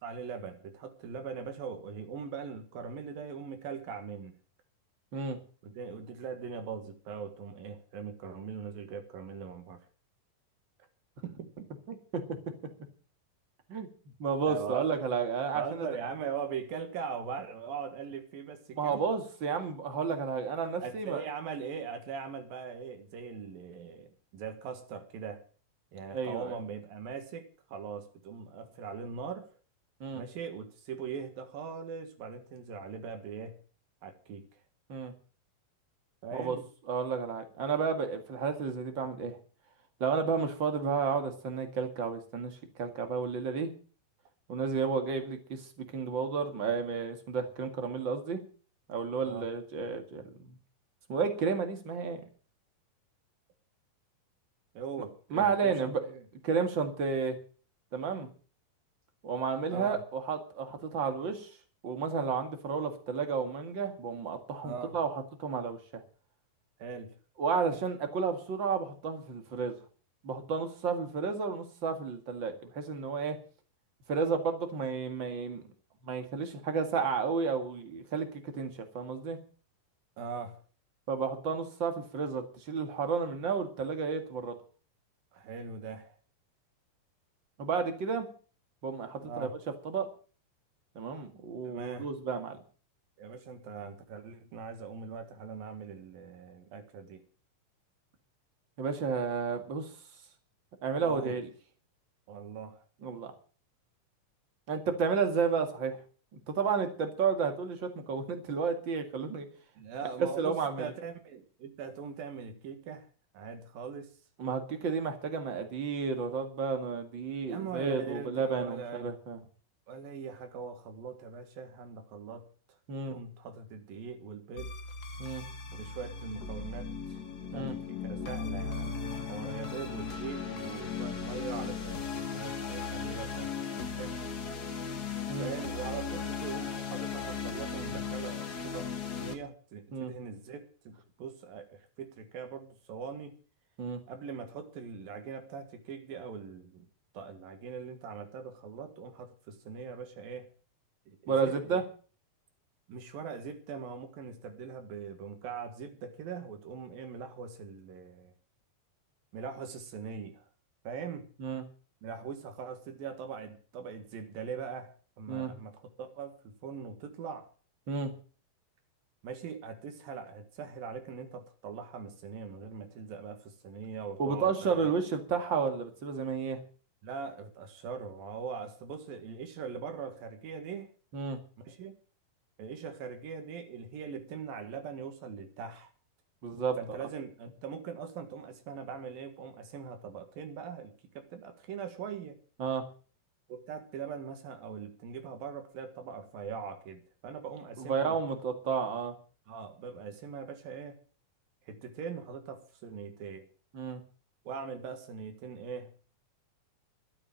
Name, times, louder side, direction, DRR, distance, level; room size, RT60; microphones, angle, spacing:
voice 1, 0.0-4.4 5.6-9.8 11.2-11.7 14.5-14.9 15.5-19.0 20.8-25.4 25.9-29.5 30.1-33.6 34.0-34.5 36.2-36.7 49.2-49.5 54.8-56.2 59.7-60.0 64.6-65.0 66.8-67.1 80.2-80.6 85.3-86.2 89.3-89.5 91.7-92.1 93.2-97.2 101.0-101.4 102.3-102.8 109.8-113.1 113.3-114.1 117.4-119.1 119.9-122.5 123.1-124.7 125.7-127.2 127.5-134.2 135.3-138.9 139.2-143.4 144.1-146.9 147.1-150.5 151.1-151.8 152.9-158.3 159.3-160.5 160.9-161.3 162.0-167.5 169.2-174.9 177.0-180.9 181.6-181.9 182.6-185.9 186.8-192.4 193.5-198.2 199.5-201.0 201.7-203.5 204.5-206.0, right 6 dB, 85° right, 7 dB, 3.6 m, -41 dB
voice 2, 11.9-12.2 13.7-13.9 14.2-15.9 18.7-21.2 26.1-26.6 30.0-30.2 34.9-35.1 36.4-36.6 36.9-39.4 40.0-43.7 44.5-48.4 48.9-50.5 51.1-52.2 55.3-56.0 56.4-57.3 57.9-58.3 59.2-61.5 61.8-66.0 67.4-69.8 70.2-73.4 74.1-75.6 76.0-79.4 81.1-84.6 87.6-88.3 88.8-89.5 89.8-90.1 91.0-92.6 98.8-99.9 100.8-101.5 103.0-103.3 104.7-106.0 106.5-109.5 110.2-110.9 114.4-119.4 122.9-123.2 125.2-125.4 127.5-127.7 135.3-135.5 139.9-140.1 143.8-144.0 151.3-151.8 161.4-161.6 165.3-165.5 167.9-168.1 174.2-176.6 181.1-181.4 186.4-186.8 192.6-192.8 197.8-199.1 203.7-204.0, right 5 dB, 40° right, 7 dB, 2.3 m, -32 dB
sound 1, 124.6-139.3, left 5 dB, 50° left, 1.2 m, -37 dB
12.5 x 8.8 x 8.6 m, 0.40 s
omnidirectional pair, 4.0 m